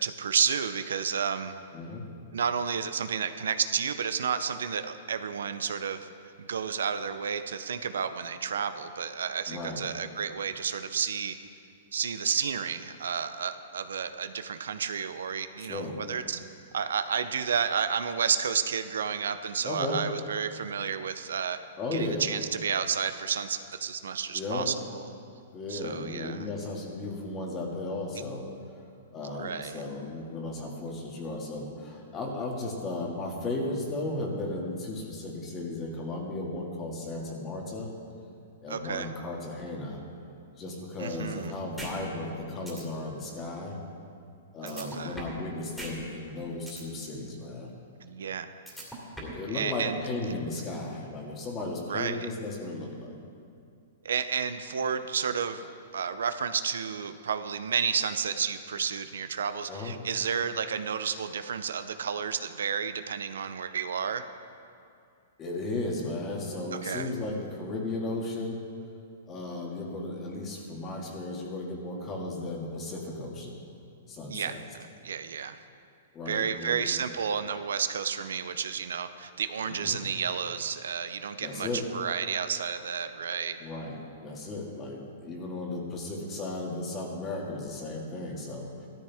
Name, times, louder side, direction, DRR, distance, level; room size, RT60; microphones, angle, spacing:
voice 1, 0.0-1.5 2.3-6.1 6.4-11.4 11.9-16.4 16.7-21.6 21.9-25.0 25.7-26.5 29.4-29.8 38.7-39.1 41.0-41.5 44.6-45.2 48.0-48.6 49.5-50.0 51.9-52.3 54.0-64.2 66.8-67.1 74.3-74.6 75.0-75.6 76.3-83.6, right 7 dB, 85° right, 10 dB, 0.6 m, -31 dB
voice 2, 1.7-2.0 9.5-9.9 15.6-16.0 19.6-20.0 21.8-22.2 24.3-24.7 25.5-28.5 29.1-37.9 38.6-40.0 40.6-43.8 44.5-47.7 49.2-53.2 59.7-60.0 65.4-68.6 69.3-73.6 74.1-74.6 76.1-76.9 79.6-80.0 81.4-81.9 83.6-88.9, left 2 dB, 25° left, -1 dB, 2.1 m, -35 dB
sound 1, 41.8-41.9 42.3-42.4 42.7-42.8 44.7-45.4 45.8-45.9 46.3-46.8 48.7-49.4, right 1 dB, 5° left, 2.5 m, -40 dB
14.5 x 13.5 x 3.6 m, 2.4 s
hypercardioid pair, 145°, 0 cm